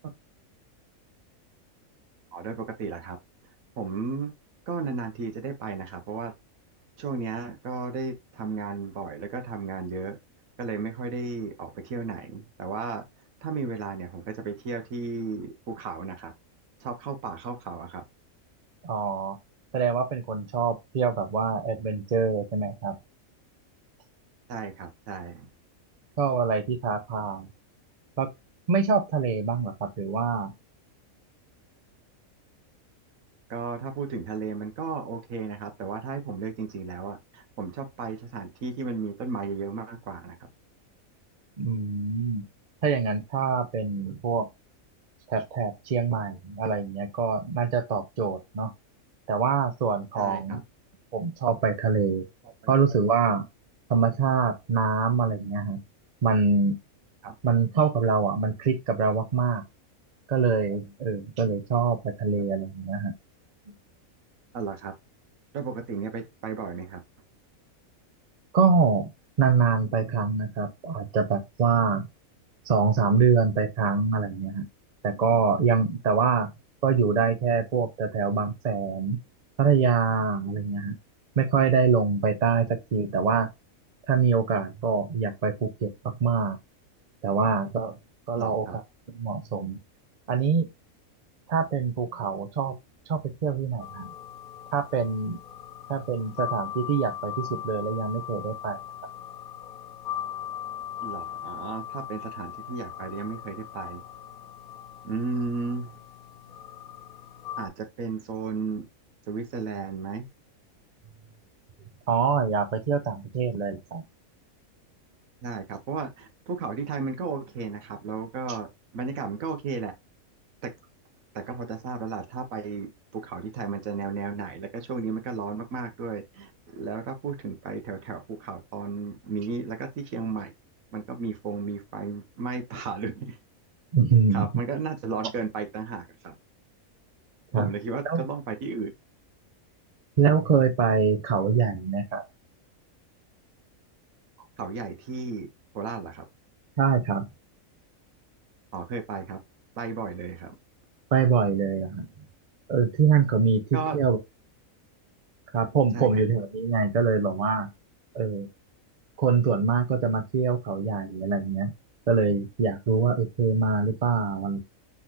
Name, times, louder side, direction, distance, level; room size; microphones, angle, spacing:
voice 1, 2.3-3.2 3.8-4.3 4.7-6.3 7.0-10.2 10.6-13.0 13.4-16.3 16.8-18.0 24.5-25.5 33.5-40.4 50.1-50.6 57.2-57.3 64.5-64.9 65.5-67.0 88.4-88.8 101.0-104.0 105.0-106.0 107.6-108.9 109.3-110.3 115.4-118.7 118.9-119.9 120.6-120.7 121.3-130.5 130.9-133.4 134.3-136.3 137.5-138.9 144.6-145.5 145.7-146.2 148.7-149.4 149.8-150.5 153.7-154.0 155.9-156.2, right 5 dB, 75° right, 1.2 m, -34 dB
voice 2, 18.8-19.4 19.7-23.0 26.2-27.5 28.2-28.3 28.7-30.5 41.6-42.4 42.8-44.5 45.3-48.7 49.3-50.6 51.1-52.2 52.7-53.5 53.9-55.8 56.2-56.8 57.4-59.6 60.3-63.1 68.5-69.1 69.4-72.0 72.7-74.6 75.0-76.5 76.8-79.2 79.6-80.9 81.4-83.5 84.1-86.6 87.2-88.0 88.3-88.8 89.1-89.8 90.3-90.7 91.5-92.8 93.1-94.1 94.7-95.4 95.9-98.8 112.1-114.0 133.9-134.5 137.5-137.7 138.0-138.2 140.2-142.2 146.8-147.3 151.1-152.1 152.7-154.2 155.5-157.7 158.1-158.5 159.2-161.7 162.1-164.6, right 5 dB, 45° right, 0.6 m, -24 dB
sound 1, 93.8-107.7, left 10 dB, 80° left, 1.3 m, -39 dB
4.1 x 4.0 x 2.9 m
omnidirectional pair, 1.5 m